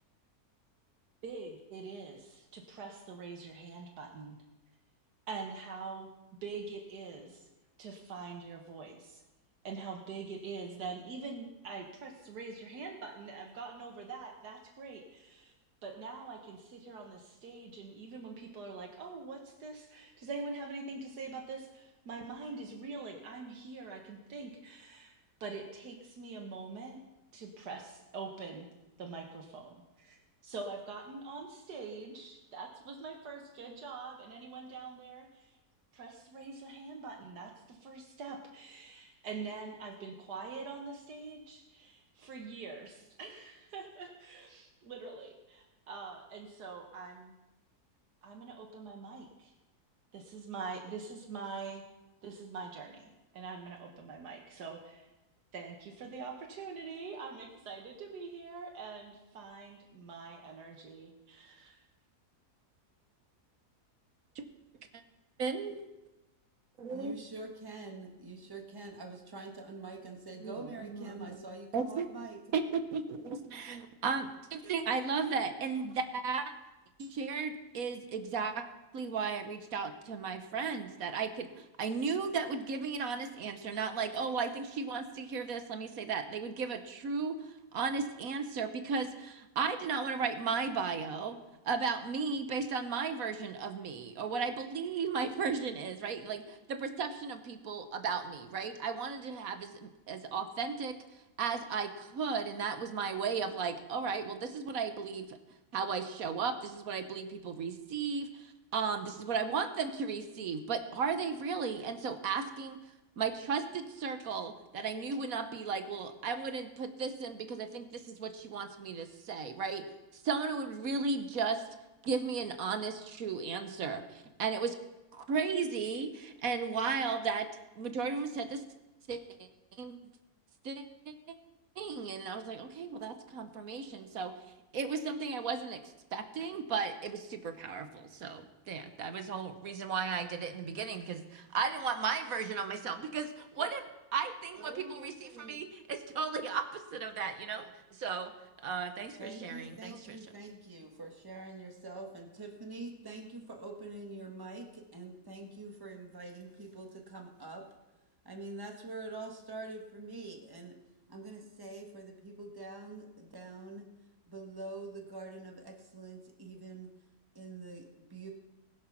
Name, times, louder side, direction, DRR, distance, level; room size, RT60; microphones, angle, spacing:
voice 1, 1.2-4.4 5.3-6.1 6.4-7.5 7.8-9.2 9.6-15.5 15.8-27.0 27.3-28.7 29.0-35.6 35.9-47.3 48.2-49.5 50.1-51.8 52.2-55.1 55.5-61.8, right 4 dB, 80° right, 1 dB, 1.8 m, -44 dB
voice 2, 65.4-65.9 66.8-67.1 70.4-70.5 70.9-71.4 71.7-72.1 72.5-76.5 77.0-78.7 78.9-91.4 91.6-100.9 101.4-105.4 105.7-112.8 113.2-119.8 120.1-121.6 122.0-124.7 125.1-127.5 127.8-128.6 129.1-129.5 129.8-130.0 130.6-131.1 131.8-134.3 134.7-143.8 144.1-148.3 148.6-150.2, right 5 dB, 65° right, 9 dB, 1.4 m, -35 dB
voice 3, 66.9-72.4 149.2-157.7 158.2-160.8 161.1-163.9 164.3-166.9 167.3-168.3, right 3 dB, 15° right, 3 dB, 1.5 m, -45 dB
20.0 x 6.8 x 5.9 m, 1.0 s
omnidirectional pair, 1.7 m